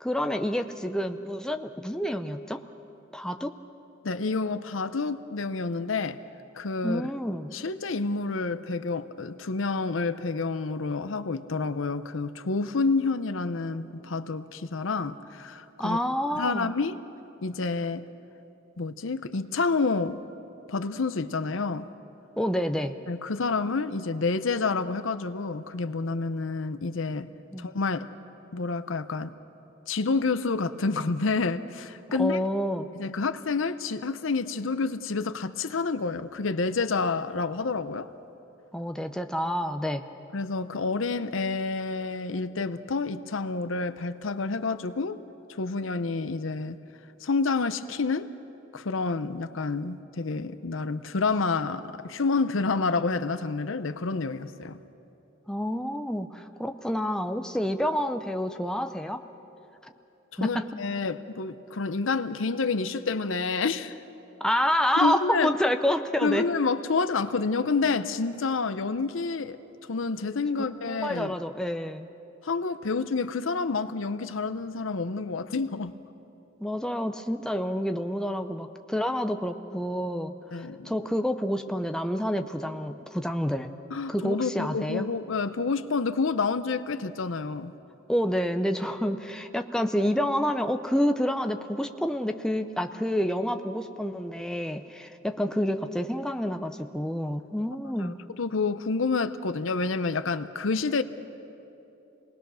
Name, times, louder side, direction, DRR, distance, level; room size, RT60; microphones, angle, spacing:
voice 1, 0.0-2.6 3.1-3.5 6.8-7.5 15.8-16.7 22.4-23.0 27.5-27.7 32.2-32.9 38.7-40.0 55.5-59.2 59.8-59.9 60.4-60.7 64.4-66.5 70.8-72.1 76.6-83.7 84.1-85.1 88.1-98.2, equal, 5° left, 6 dB, 0.6 m, -28 dB
voice 2, 4.0-6.2 6.5-7.0 7.5-16.0 16.3-17.0 17.4-18.0 18.8-20.2 20.7-21.9 23.1-27.3 27.6-28.1 28.5-29.3 29.9-32.4 32.9-38.1 40.3-45.2 45.5-46.8 47.2-48.3 48.7-54.8 60.4-64.0 65.0-65.5 66.2-71.3 72.4-75.9 80.5-81.0 83.9-87.7 98.0-101.0, left 4 dB, 70° left, 12 dB, 0.7 m, -29 dB
27.5 x 20.0 x 6.3 m, 2.9 s
head